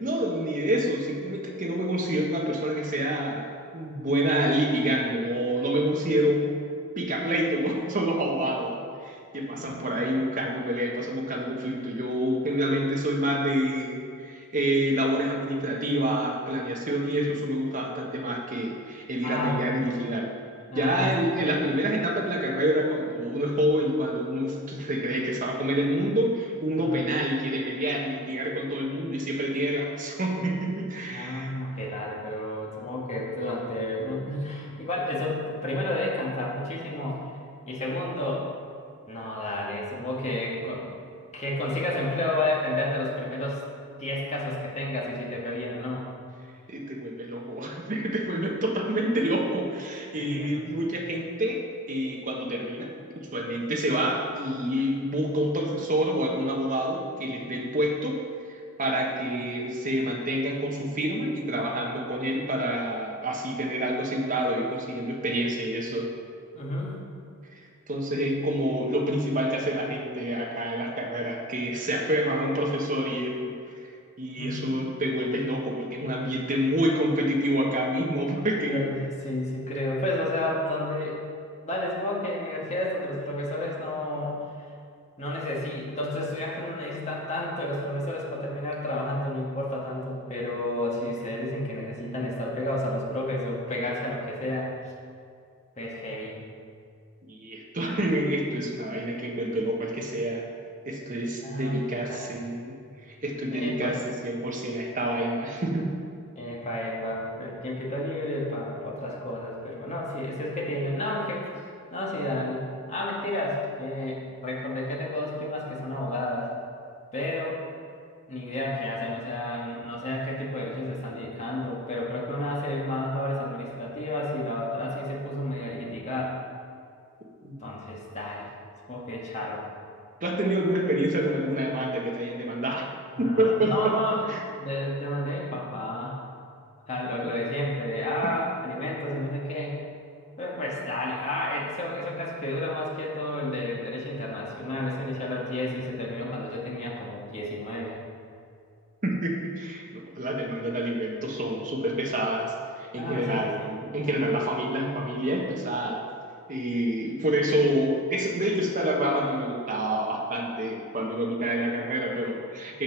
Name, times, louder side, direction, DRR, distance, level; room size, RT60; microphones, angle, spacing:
voice 1, 0.0-6.6 7.0-20.3 20.7-31.5 46.7-51.6 51.9-58.2 58.8-66.1 67.9-73.6 74.2-78.8 97.2-100.5 100.9-102.8 103.2-106.0 127.4-127.6 130.2-132.8 133.2-134.4 137.1-137.2 138.2-138.3 149.0-156.0 156.5-162.8, equal, 35° right, 0 dB, 1.1 m, -27 dB
voice 2, 9.5-10.0 19.2-19.8 20.7-21.1 21.6-21.7 26.7-27.0 31.1-37.2 37.7-38.4 39.1-40.9 41.3-43.6 44.0-46.1 50.1-50.6 50.9-51.0 66.5-67.0 74.4-74.9 78.6-81.2 81.6-84.4 85.2-94.7 95.8-96.4 101.4-102.4 103.5-103.9 106.3-111.5 111.9-116.5 117.1-117.6 118.3-126.3 127.6-128.5 128.9-129.6 133.2-134.2 134.6-136.1 136.9-139.8 140.4-148.0 152.9-153.7 157.2-157.5, left 1 dB, 30° left, -3 dB, 1.5 m, -31 dB
6.7 x 6.4 x 5.8 m, 2.3 s
head